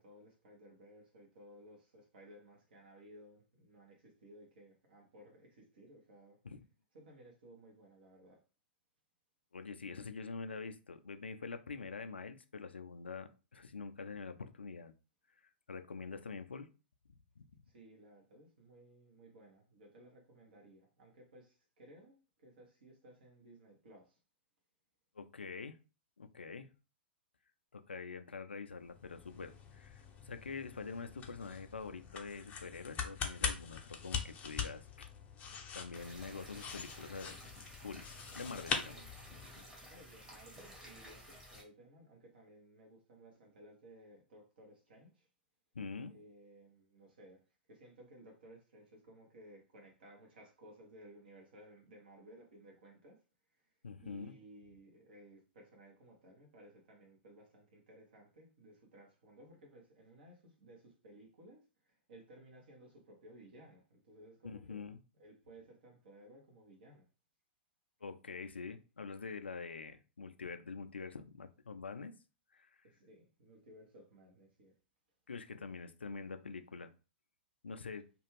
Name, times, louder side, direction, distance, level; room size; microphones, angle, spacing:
voice 1, 0.0-6.4 6.9-8.4 17.7-24.2 38.9-39.1 39.9-45.3 46.1-53.2 53.5-64.9 65.2-67.1 72.8-74.8, right 1 dB, 60° right, 0.9 m, -59 dB
voice 2, 9.5-14.9 15.7-16.7 25.2-25.8 26.2-26.7 27.7-35.1 35.7-37.4 37.8-38.1 38.3-39.1 39.5-39.8 45.7-46.1 53.8-54.3 64.4-65.0 68.0-72.1 72.5-72.7 75.3-76.9 77.6-78.0, left 4 dB, 80° left, 0.3 m, -45 dB
sound 1, 28.8-39.6, left 6 dB, 25° left, 0.5 m, -43 dB
sound 2, 35.9-41.6, equal, 10° right, 1.0 m, -53 dB
2.5 x 2.3 x 3.1 m
figure-of-eight pair, 105°, 6 cm